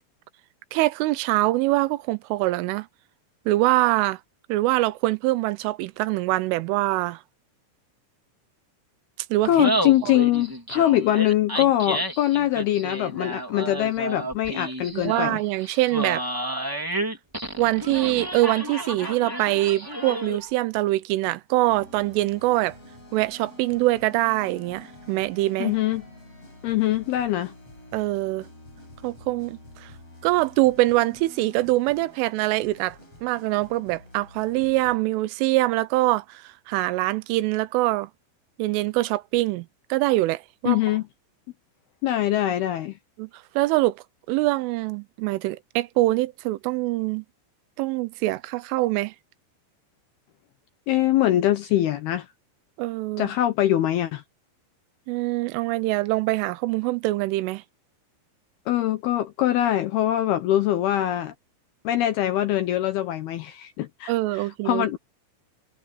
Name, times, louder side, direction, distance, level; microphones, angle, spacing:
voice 1, 0.7-2.9 3.5-4.2 4.5-7.2 9.3-9.7 10.0-10.2 14.9-16.3 17.6-22.8 23.1-25.7 27.9-28.5 29.0-29.9 30.2-38.1 38.6-40.8 43.2-43.3 43.6-47.2 47.8-49.1 52.8-53.3 55.1-57.6 64.1-64.9, right 18 dB, 85° right, 3.3 m, -24 dB
Laughter, 9.4-20.5, right 1 dB, 5° right, 2.8 m, -31 dB
voice 2, 9.5-15.4 25.6-26.0 26.6-27.5 40.7-41.1 42.0-43.0 50.9-52.3 53.2-54.2 58.7-61.3 61.8-65.0, left 13 dB, 75° left, 2.3 m, -23 dB
sound 1, 21.6-35.0, left 1 dB, 30° left, 8.8 m, -48 dB
omnidirectional pair, 5.6 m